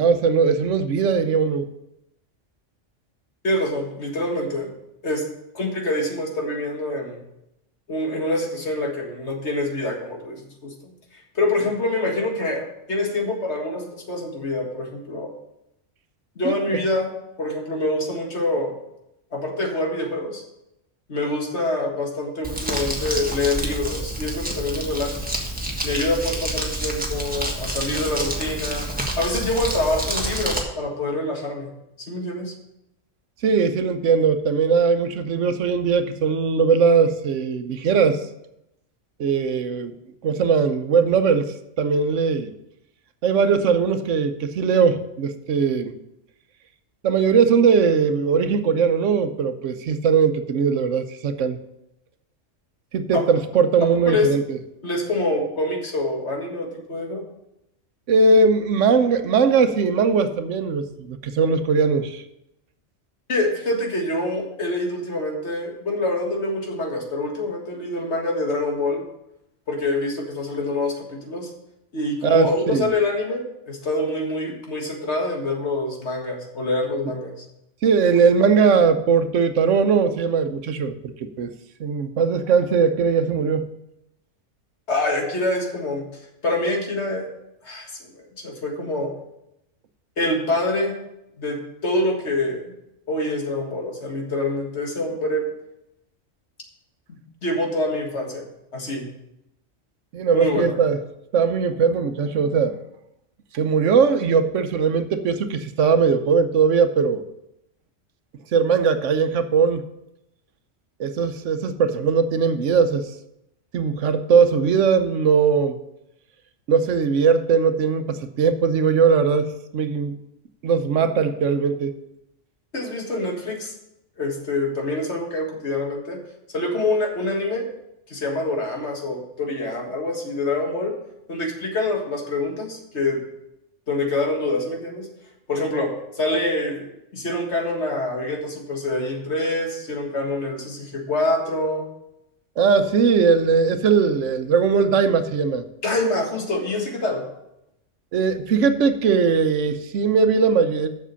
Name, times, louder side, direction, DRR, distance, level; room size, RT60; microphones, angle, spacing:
voice 1, 0.0-1.7 16.4-16.6 33.4-38.2 39.2-39.9 40.2-42.5 43.2-45.9 47.0-51.6 52.9-54.6 58.1-62.2 72.2-72.9 77.8-81.5 81.8-83.7 100.1-101.0 101.3-102.8 103.5-107.2 108.5-109.8 111.0-113.1 113.7-115.8 116.7-120.2 120.6-121.9 142.6-145.6 148.1-150.9, right 5 dB, 80° right, 10 dB, 1.1 m, -20 dB
voice 2, 3.4-4.7 5.0-5.3 5.5-7.2 7.9-15.3 16.4-17.1 17.4-18.7 19.3-20.4 21.1-25.3 25.8-28.9 29.2-31.7 32.1-32.5 53.1-53.2 54.1-54.3 54.8-57.2 63.3-69.0 69.7-71.5 71.9-77.3 84.9-86.1 86.4-87.3 87.6-89.1 90.2-91.0 91.4-92.7 93.1-95.5 97.4-98.4 98.7-99.1 100.3-100.8 122.7-123.7 124.2-126.2 126.5-127.7 128.1-130.9 131.3-133.2 133.9-135.1 135.5-141.8 145.8-147.2, left 2 dB, 65° left, 1 dB, 2.0 m, -25 dB
Crumpling crinkling, 22.4-30.6, right 1 dB, 5° right, 1.4 m, -28 dB
7.4 x 6.6 x 6.8 m, 0.84 s
omnidirectional pair, 1.3 m